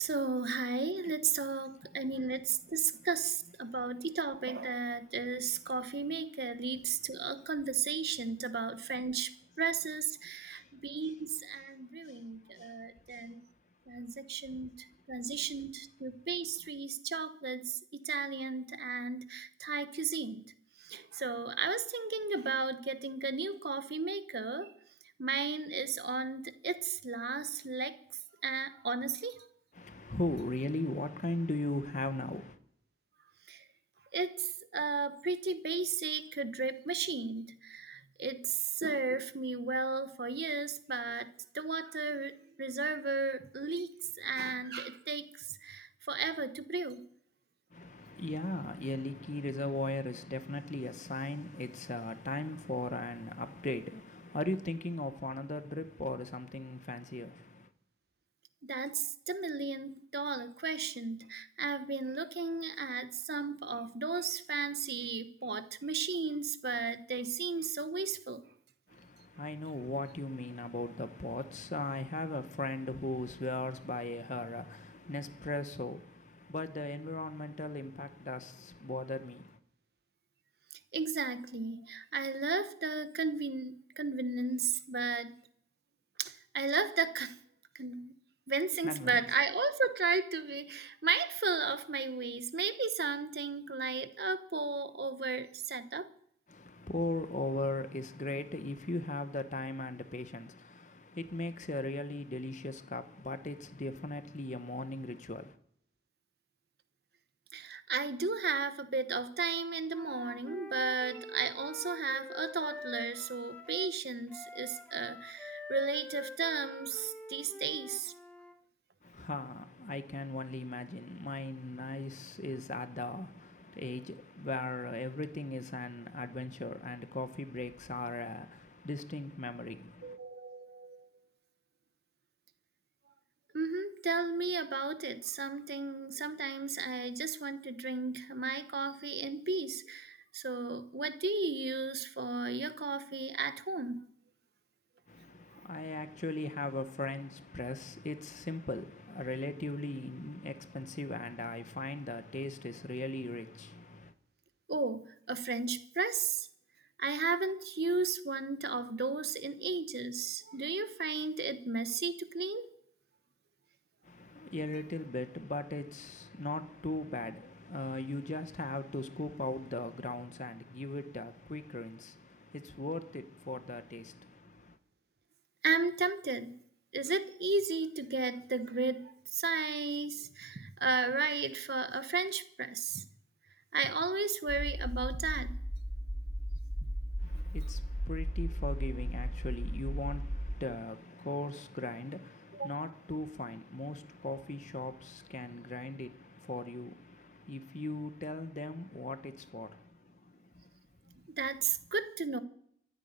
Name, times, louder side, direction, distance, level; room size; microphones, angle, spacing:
voice 1, 0.0-13.4 13.9-20.4 20.8-24.7 25.2-28.0 28.4-29.5 33.5-33.6 34.1-43.9 44.2-47.0 58.6-68.4 80.9-85.3 86.2-87.4 87.7-88.2 88.5-96.1 107.5-118.1 130.0-131.1 133.5-144.0 154.7-156.5 157.0-162.7 175.6-176.6 176.9-183.0 183.7-185.5 192.5-192.8 201.3-202.4, right 4 dB, 65° right, 1.1 m, -34 dB
voice 2, 29.8-32.6 47.7-57.7 68.9-79.6 88.8-89.2 96.5-105.5 119.0-130.2 145.1-154.1 164.0-174.8 187.2-200.6 201.1-201.2, left 2 dB, 40° left, 1.0 m, -39 dB
Wind instrument woodwind instrument, 109.9-114.0 114.3-118.5, left 2 dB, 10° left, 1.1 m, -47 dB
sound 1, 184.5-190.5, equal, 80° left, 2.6 m, -35 dB
14.5 x 8.2 x 9.6 m
head